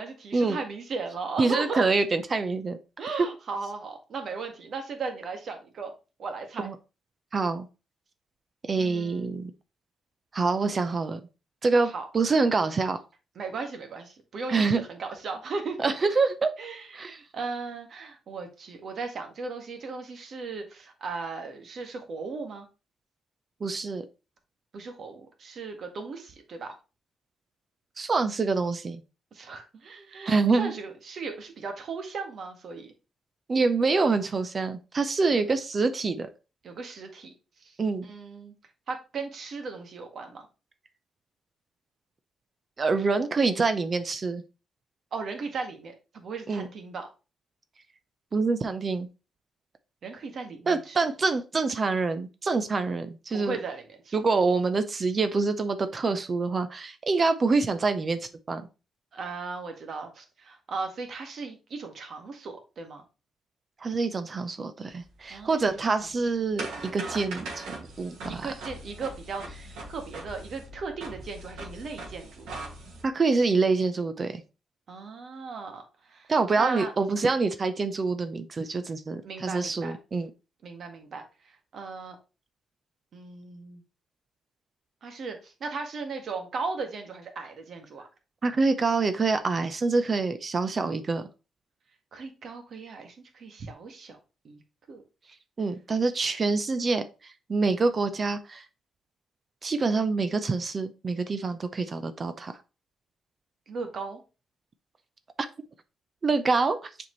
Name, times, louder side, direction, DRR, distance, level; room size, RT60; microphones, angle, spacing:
voice 1, 0.0-1.8 3.0-5.9 6.2-6.7 8.8-9.4 11.9-12.1 13.3-15.8 16.6-22.7 24.7-26.7 29.3-32.9 35.3-35.5 36.6-37.3 37.6-37.7 38.0-38.5 38.9-40.4 45.1-47.1 50.0-51.0 53.3-54.1 59.1-63.0 65.3-65.8 68.2-69.4 69.9-72.5 74.9-75.8 76.1-76.3 76.6-76.9 79.2-79.9 80.6-82.1 83.1-83.8 85.0-88.1 92.1-94.2 94.4-94.6 94.9-95.0 103.7-104.2, right 4 dB, 60° right, 5 dB, 1.7 m, -37 dB
voice 2, 1.4-2.8 6.6-6.7 7.3-7.7 8.7-9.5 10.3-11.2 11.6-13.0 14.5-14.8 15.8-16.5 16.9-17.2 23.6-24.0 28.0-29.0 30.2-30.8 33.5-36.3 37.8-38.1 42.8-44.4 46.5-46.7 48.3-49.1 50.7-53.6 54.1-58.6 63.8-68.5 73.0-74.4 76.3-80.3 88.4-91.3 95.6-98.6 99.6-102.5 105.4-105.5 106.2-106.9, right 4 dB, 40° right, 10 dB, 0.7 m, -26 dB
sound 1, 65.0-73.0, right 2 dB, 90° right, 2.0 m, -41 dB
7.0 x 4.4 x 3.1 m, 0.31 s
cardioid pair, 70°, 0 cm